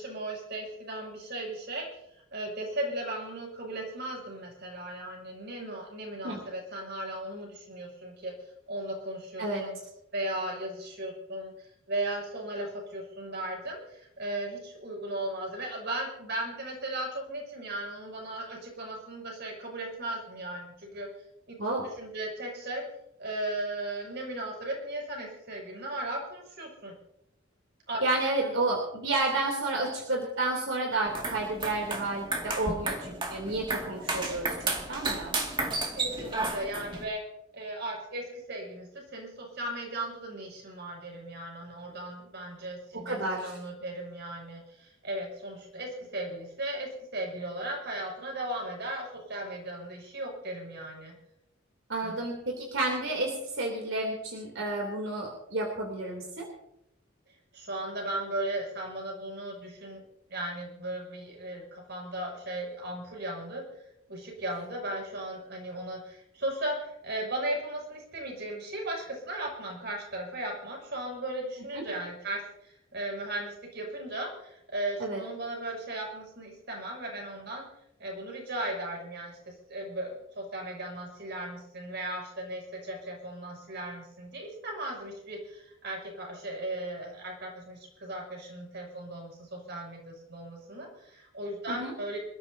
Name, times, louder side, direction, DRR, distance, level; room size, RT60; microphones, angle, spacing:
voice 1, 0.0-2.0 2.3-8.3 8.7-9.8 10.1-21.1 21.5-21.6 22.0-22.8 23.2-27.0 27.9-28.0 28.4-28.5 35.9-37.2 37.5-51.1 52.0-52.2 57.5-60.0 60.3-63.8 64.1-77.7 78.0-92.2, right 1 dB, 60° right, 0 dB, 6.9 m, -36 dB
voice 2, 28.0-34.5 34.9-35.3 42.9-43.5 51.9-56.5 71.7-71.8 75.0-75.2 91.7-91.9, right 2 dB, 75° right, 0 dB, 3.3 m, -31 dB
sound 1, 31.1-37.0, right 3 dB, 25° right, 2.3 m, -33 dB
28.0 x 13.5 x 2.8 m, 0.82 s
head